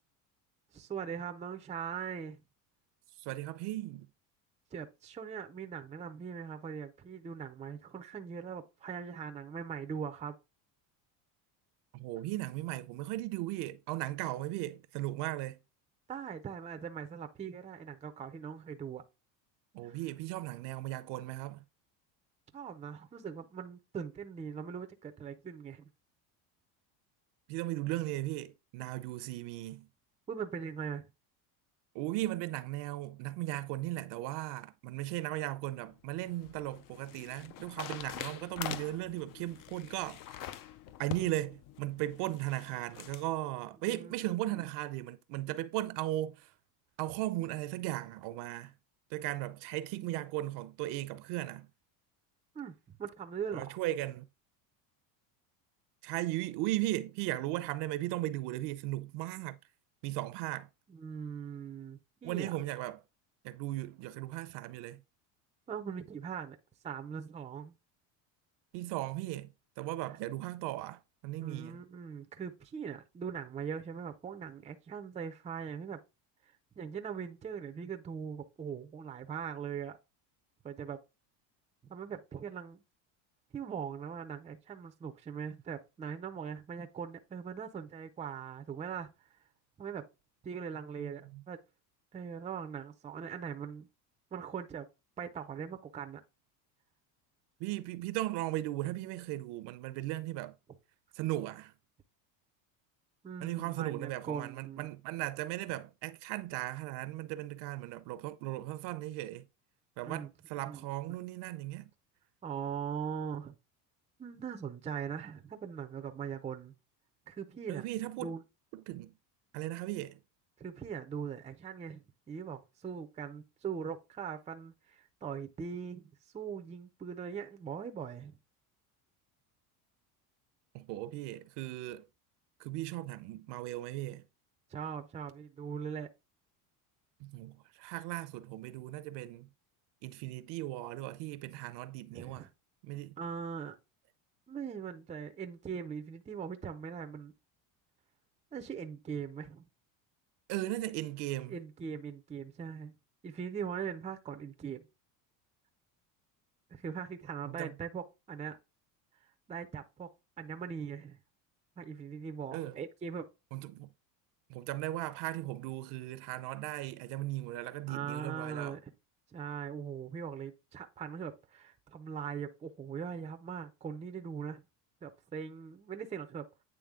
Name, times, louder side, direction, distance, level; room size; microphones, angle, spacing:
voice 1, 0.7-2.4 4.7-10.3 16.1-19.0 19.8-20.0 22.5-25.9 30.3-31.1 43.9-44.6 52.5-52.7 53.0-53.8 60.9-62.6 65.7-66.6 66.8-67.7 70.1-70.2 71.4-76.0 76.8-80.0 80.6-81.0 81.9-82.8 83.5-89.1 89.8-90.0 90.4-91.6 92.1-93.9 94.3-94.9 95.2-96.2 103.2-104.9 110.1-110.3 110.6-110.8 112.4-113.5 114.2-116.7 117.3-117.8 118.2-118.4 120.6-128.4 134.7-136.1 142.1-142.5 143.2-143.8 144.5-147.3 148.5-149.7 151.5-152.9 153.2-154.9 156.7-158.6 159.5-160.1 160.4-161.2 161.8-163.3 167.9-168.9 169.3-174.6 175.0-176.5, right 7 dB, 15° right, 0.5 m, -41 dB
voice 2, 3.2-4.1 11.9-15.6 19.7-21.6 27.5-29.9 31.9-40.2 41.0-46.5 47.0-48.7 49.1-51.7 53.5-54.3 56.0-59.6 60.0-60.7 62.2-63.0 63.4-65.0 68.7-69.5 69.8-71.8 91.0-91.4 97.6-100.5 101.1-101.7 103.4-109.4 110.0-111.9 117.7-118.3 118.7-119.1 119.5-120.2 130.7-132.1 132.6-134.2 137.2-139.5 140.0-142.5 142.8-143.2 150.5-151.5 157.4-157.7 162.5-162.8 163.5-163.9 164.5-168.8, right 16 dB, 60° right, 0.7 m, -37 dB
sound 1, 35.9-43.3, left 11 dB, 45° left, 0.5 m, -45 dB
8.9 x 3.2 x 3.6 m
supercardioid pair, 115°, 46 cm